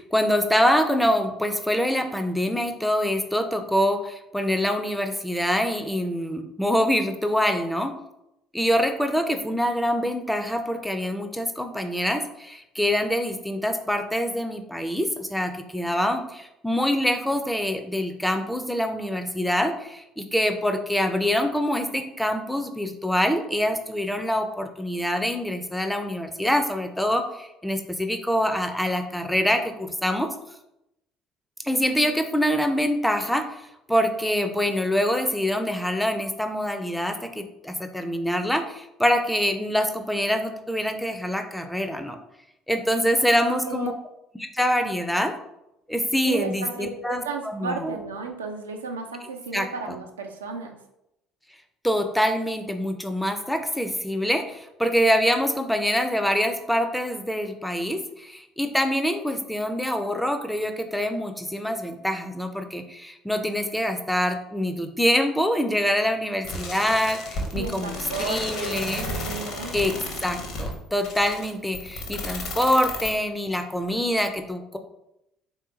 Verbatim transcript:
Cuando estaba cuando, pues, fue lo de la pandemia y todo esto, tocó poner la universidad en en modo virtual, ¿no? Y yo recuerdo que fue una gran ventaja porque habían muchas compañeras que eran de distintas partes de mi país, o sea, que quedaban muy lejos de del campus de la universidad y que porque abrieron como este campus virtual, ellas tuvieron la oportunidad de ingresar a la universidad, sobre todo en específico a a la carrera que cursamos. Y siento yo que fue una gran ventaja porque, bueno, luego decidieron dejarla en esta modalidad hasta que hasta terminarla, para que las compañeras no tuvieran que dejar la carrera, ¿no? Entonces, éramos como mucha variedad. Eh, sí, Sí, en exacto. distintas Transporte, como ¿no? Entonces lo hizo más accesible para exacto. más personas. Totalmente, mucho más accesible, porque habíamos compañeras de varias partes del país, y también en cuestión de ahorro, creo yo que trae muchísimas ventajas, ¿no? Porque no tienes que gastar ni tu tiempo en llegar a la universidad, ni Ni transporte, combustible. ujú. Exacto, totalmente, ni transporte, ni la comida que tú co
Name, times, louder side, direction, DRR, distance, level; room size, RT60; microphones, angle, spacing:
voice 1, 0.1-4.0 4.3-7.9 8.5-12.2 12.8-16.2 16.6-19.7 20.2-27.2 27.6-29.6 30.0-30.3 31.7-33.4 33.9-38.6 39.0-42.2 42.7-43.9 44.6-45.3 45.9-47.9 49.5-50.0 51.8-54.4 54.8-58.0 58.6-62.8 63.3-67.2 67.5-68.0 68.3-69.0 69.7-69.9 70.2-71.8 72.1-74.8, equal, 5° left, 7 dB, 0.4 m, -25 dB
voice 2, 43.1-43.9 46.2-50.8 67.5-69.8, right 4 dB, 75° right, 4 dB, 0.3 m, -34 dB
sound 1, 66.4-73.1, left 2 dB, 55° left, 0.8 m, -33 dB
3.6 x 2.7 x 2.5 m, 0.83 s
figure-of-eight pair, 55°, 0 cm